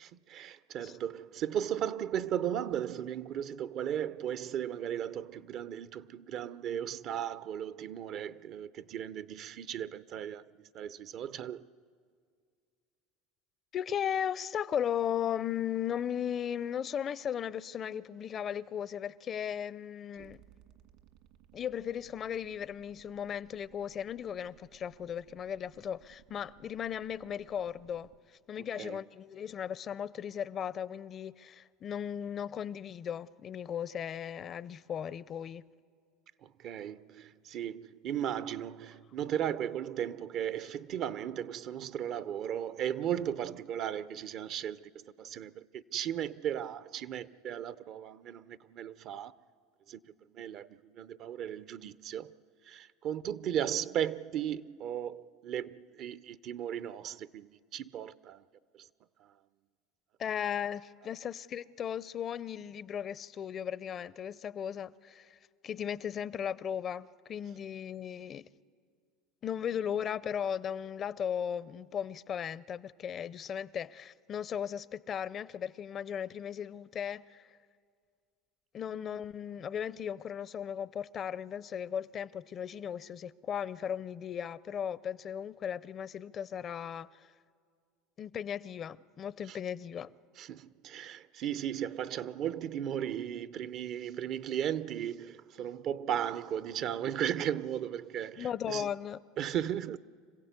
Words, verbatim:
Certo, se posso farti questa domanda, adesso mi è incuriosito qual è, può essere magari la tua più grande, il tuo più grande ostacolo, timore eh, che ti rende difficile pensare di, di stare sui social? Più che ostacolo, mh, non mi- non sono mai stata una persona che pubblicava le cose perché mh, io preferisco magari vivermi sul momento le cose. Non dico che non faccio la foto perché magari la foto, ma rimane a me come ricordo. Non mi Ok, piace condividere, io sono una persona molto riservata, quindi non, non condivido le mie cose al di fuori poi. ok, sì, immagino. Noterai poi col tempo che effettivamente questo nostro lavoro è molto particolare che ci siamo scelti questa passione perché ci metterà, ci mette alla prova, almeno a me come lo fa, per esempio per me la mia più grande paura era il giudizio, con tutti gli aspetti o le- i, i timori nostri, quindi ci porta anche a, pers- a- Eh, sta scritto su ogni libro che studio praticamente questa cosa che ti mette sempre alla prova, quindi non vedo l'ora, però da un lato un po' mi spaventa perché giustamente non so cosa aspettarmi, anche perché mi immagino le prime sedute, non- non- ovviamente io ancora non so come comportarmi, penso che col tempo il tirocinio, queste cose qua, mi farò un'idea, però penso che comunque la prima seduta sarà impegnativa, molto impegnativa. Sì, sì, si affacciano molti timori, i primi, i primi clienti sono un po' panico, diciamo, in qualche modo, perché... Madonna.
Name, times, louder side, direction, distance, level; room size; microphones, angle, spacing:
voice 1, 0.0-10.5 10.7-11.7 28.6-29.0 36.4-49.3 49.9-52.3 52.7-58.4 58.7-58.8 59.2-59.3 61.0-61.1 89.4-89.6 90.3-98.9 99.4-100.0, right 10 dB, 55° right, 0.6 m, -36 dB
voice 2, 13.7-20.4 21.5-28.1 28.5-35.6 60.2-65.4 65.6-68.5 69.4-77.5 78.7-87.3 88.2-90.1 98.4-99.2, left 8 dB, 40° left, 0.5 m, -36 dB
sound 1, 20.2-28.2, right 11 dB, 70° right, 2.0 m, -61 dB
26.0 x 16.0 x 8.2 m
hypercardioid pair, 90°, 0 cm